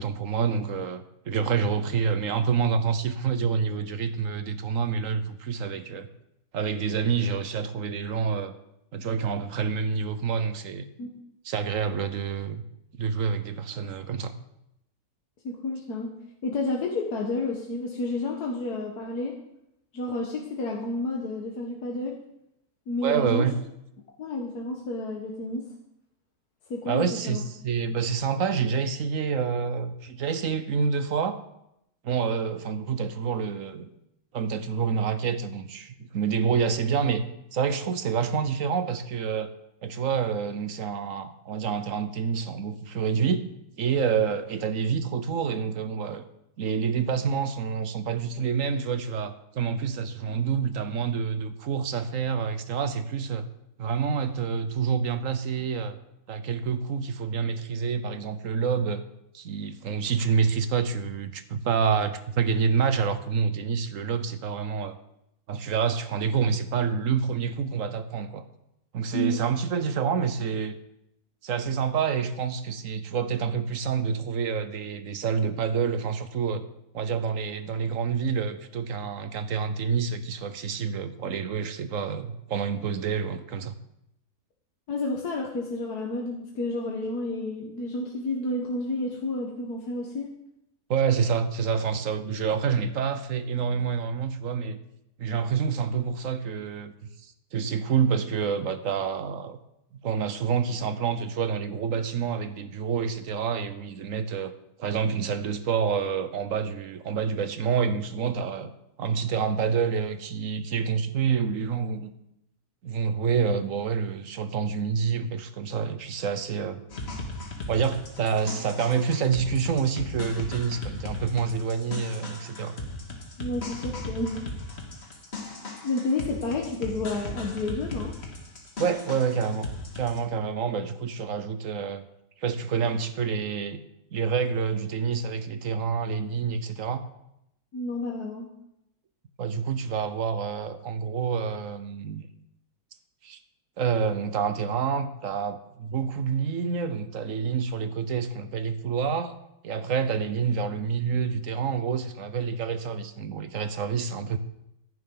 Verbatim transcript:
temps pour moi donc heu et puis après j'ai repris, heu, mais un peu moins intensif, on va dire, au niveau du rythme des tournois. Mais là, je joue plus avec, heu, avec des amis. J'ai réussi à trouver des gens, heu, bah, tu vois, qui ont à peu près le même niveau que moi, donc c'est c'est agréable de de jouer avec des personnes, heu, comme ça. C'est cool ça. Et t'as déjà fait du paddle aussi? Parce que j'ai déjà entendu euh, parler. Genre, euh, je sais que c'était la grande mode euh, de faire du paddle. Mais Ouais, euh, ouais, j'avoue, ouais. je sais pas la différence euh, avec le tennis. C'est quoi Bah la ouais, c'est différence? c'est bah, c'est sympa. J'ai déjà essayé, heu, j'ai déjà essayé une ou deux fois. Bon, euh, enfin, du coup, t'as toujours le, comme t'as toujours une raquette, bon, tu je me débrouille assez bien, mais c'est vrai que je trouve que c'est vachement différent parce que, euh, bah, tu vois, euh, donc c'est un, on va dire un terrain de tennis en beaucoup plus réduit et, euh, et t'as des vitres autour et donc, euh, bon, bah, les, les déplacements sont, sont pas du tout les mêmes, tu vois, tu vas, comme en plus ça se joue en double, t'as moins de, de courses à faire, euh, et cetera. C'est plus, euh, vraiment être, euh, toujours bien placé, euh, t'as quelques coups qu'il faut bien maîtriser, par exemple le lob qui font si tu le maîtrises pas, tu tu peux pas tu peux pas gagner de match. Alors que bon, au tennis, le lob c'est pas vraiment. euh, enfin, tu verras si tu prends des cours, mais c'est pas le premier coup qu'on va t'apprendre quoi. Donc c'est c'est un petit peu différent, mais c'est c'est assez sympa et je pense que c'est tu vois peut-être un peu plus simple de trouver euh, des des salles de paddle, enfin surtout euh, on va dire dans les dans les grandes villes euh, plutôt qu'un qu'un terrain de tennis euh, qui soit accessible pour aller jouer, je sais pas euh, pendant une pause déj ou un truc comme ça. Ah, c'est pour ça alors que c'est genre à la mode. Parce que genre les gens, les, les gens qui vivent dans les grandes villes et tout euh, peuvent en faire aussi. Ouais, c'est ça, c'est ça. Enfin, ça, je, après, je n'ai pas fait énormément, énormément, tu vois, mais, mais j'ai l'impression que c'est un peu pour ça que, que c'est cool parce que, euh, bah, t'as, on a souvent qui s'implantent, tu vois, dans les gros bâtiments avec des bureaux, et cetera, et où ils mettent, euh, par exemple, une salle de sport, euh, en bas du, en bas du bâtiment, et donc souvent, t'as un petit terrain de paddle, euh, qui, qui est construit où les gens vont, vont jouer, euh, bon, ouais, le, sur le temps du midi ou quelque chose comme ça, et puis c'est assez, euh, on va dire, ça, ça permet plus la discussion aussi que le, le tennis, comme t'es un peu moins éloigné, euh, et cetera. Ouais, c'est sûr que le tennis, c'est pareil, tu peux jouer à, à deux et deux, non? Ouais, ouais, ouais, carrément. Carrément, carrément. Bah, du coup, tu rajoutes, euh, je sais pas si tu connais un petit peu les, les règles du tennis avec les terrains, les lignes, et cetera. Non, pas vraiment. Bah, du coup, tu vas avoir, euh, en gros, euh, euh, donc t'as un terrain, t'as beaucoup de lignes, donc t'as les lignes sur les côtés, ce qu'on appelle les couloirs, et après, t'as des lignes vers le milieu du terrain, en gros, c'est ce qu'on appelle les carrés de service. Donc, bon, les carrés de service, c'est un peu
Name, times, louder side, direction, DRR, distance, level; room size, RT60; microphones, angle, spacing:
voice 1, 0.0-6.1 6.5-8.5 8.9-10.9 11.4-12.6 13.0-14.3 23.0-23.5 26.9-31.4 32.0-33.9 34.3-37.2 37.5-39.5 39.8-43.5 43.8-46.2 46.6-53.5 53.8-56.0 56.3-59.0 59.3-65.0 65.5-68.4 68.9-70.8 71.4-76.6 76.9-83.8 90.9-94.8 95.2-96.9 97.2-99.6 100.0-104.5 104.8-108.7 109.0-112.1 112.8-116.8 117.7-122.8 128.8-129.7 129.9-132.0 132.4-133.8 134.1-137.1 139.4-142.3 143.2-143.4 143.8-149.3 149.6-154.4, right 6 dB, 60° right, 11 dB, 1.1 m, -27 dB
voice 2, 15.4-16.1 16.4-19.3 19.9-22.2 22.9-23.5 24.2-25.6 26.7-27.4 69.1-69.4 84.9-90.3 123.4-124.4 125.8-128.1 137.7-138.5, left 2 dB, 75° left, -1 dB, 1.8 m, -30 dB
sound 1, 116.9-130.2, left 2 dB, 40° left, 2.1 m, -37 dB
14.5 x 11.0 x 3.9 m, 0.82 s
omnidirectional pair, 1.7 m